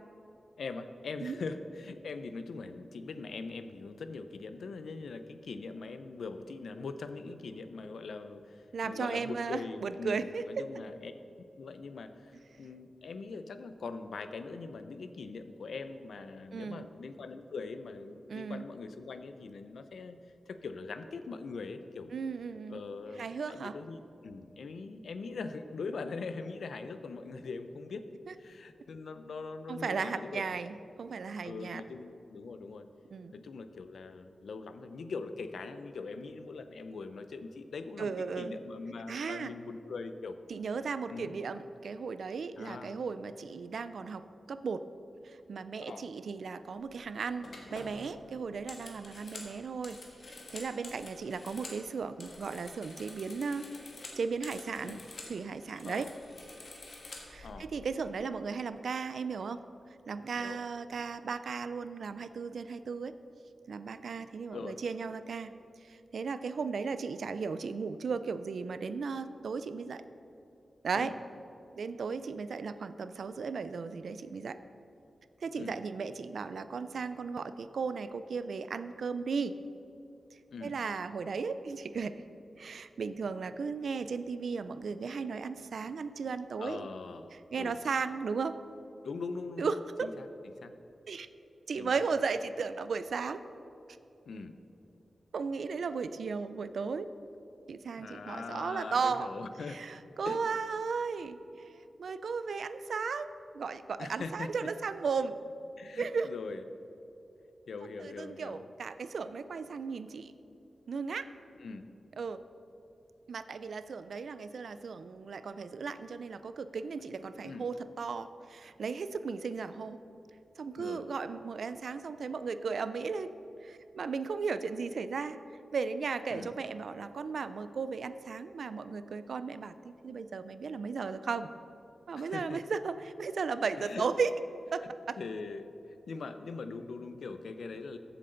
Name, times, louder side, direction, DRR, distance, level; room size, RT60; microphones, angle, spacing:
voice 1, 0.6-11.1 11.6-12.3 12.6-20.2 20.5-22.1 22.7-28.0 28.4-30.6 31.4-32.8 33.3-40.4 41.1-41.4 42.6-43.0 45.8-46.0 54.8-55.0 55.8-56.1 57.4-57.7 60.4-60.6 64.5-64.8 70.9-71.1 75.6-75.8 80.5-80.7 86.6-87.8 89.0-89.8 90.0-90.3 90.6-90.7 91.8-92.0 94.3-94.6 98.0-99.8 100.2-100.4 104.0-104.7 105.8-106.6 107.7-108.6 111.6-111.9 117.4-117.7 120.8-121.0 126.3-126.5 132.2-132.6 133.8-134.1 135.2-135.7 136.1-138.0, left 4 dB, 80° left, 9 dB, 0.6 m, -42 dB
voice 2, 8.7-10.7 16.5-16.9 18.3-18.6 22.1-22.8 23.2-23.7 29.7-31.8 33.1-33.3 38.0-38.6 39.1-39.5 40.5-44.8 45.2-47.5 47.7-50.0 50.5-53.7 54.2-55.0 55.3-56.1 57.3-59.6 60.1-63.2 63.7-65.5 65.9-70.0 70.8-71.1 71.8-74.6 75.4-79.6 80.6-82.2 82.6-86.9 87.3-88.6 89.6-90.1 91.1-91.3 91.7-93.4 95.3-97.1 97.7-99.3 99.7-103.3 103.5-105.4 106.0-106.3 108.0-110.3 110.9-111.3 112.2-112.4 113.3-120.0 120.6-123.3 123.6-125.4 125.7-131.5 132.1-134.3 134.7-135.2, right 5 dB, 70° right, 12 dB, 0.4 m, -36 dB
sound 1, 46.8-47.0 47.4-51.8 52.1-55.4 55.6-57.5, left 2 dB, 55° left, 1.6 m, -48 dB
14.5 x 7.8 x 3.9 m, 2.9 s
wide cardioid pair, 165°, 0 cm